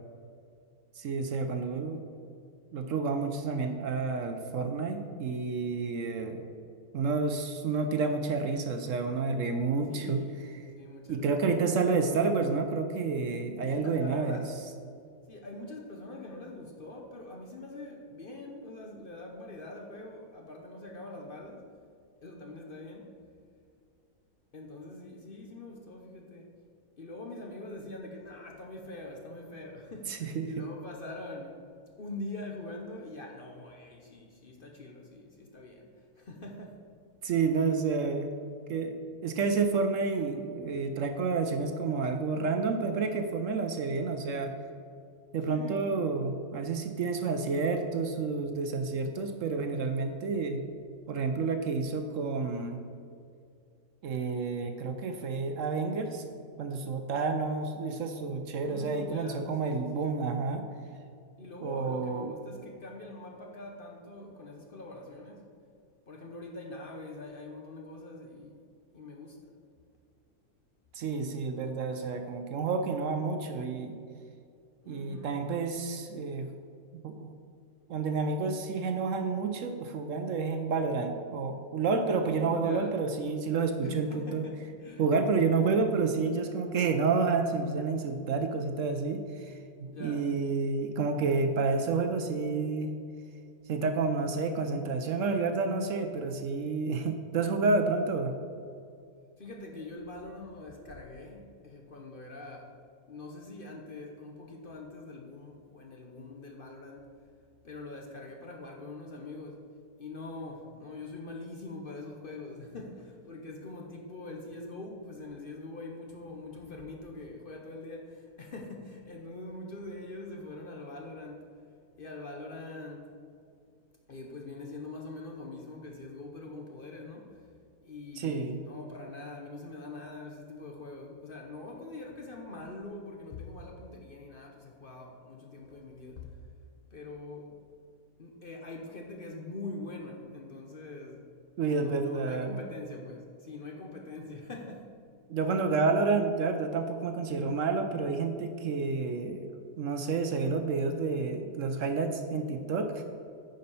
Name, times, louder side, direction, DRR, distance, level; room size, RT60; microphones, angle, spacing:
voice 1, 1.0-2.0 2.7-6.5 6.9-10.2 11.1-14.4 30.1-30.5 37.2-38.3 38.7-39.0 39.2-44.5 45.3-50.6 51.1-52.8 54.0-56.2 56.6-60.7 61.6-62.3 70.9-74.0 74.9-76.5 76.9-77.3 77.9-84.4 85.0-89.5 90.0-92.9 93.7-98.3 128.2-128.6 141.6-142.6 145.3-153.0, right 4 dB, 65° right, 6 dB, 0.9 m, -30 dB
voice 2, 9.9-10.5 10.7-11.4 13.6-14.5 15.3-21.7 22.2-23.1 24.5-26.6 27.0-31.6 32.0-36.8 45.4-45.9 58.6-60.1 61.4-65.5 66.1-68.6 68.9-69.5 74.8-75.4 82.1-83.0 83.8-85.0 89.9-90.3 99.4-102.8 103.1-107.1 107.6-109.7 110.0-121.5 122.0-123.2 124.1-127.4 127.8-136.4 136.9-137.6 138.2-141.3 141.7-144.9 145.4-145.7, left 2 dB, 45° left, 1 dB, 0.9 m, -43 dB
9.5 x 5.2 x 5.5 m, 2.3 s
omnidirectional pair, 1.6 m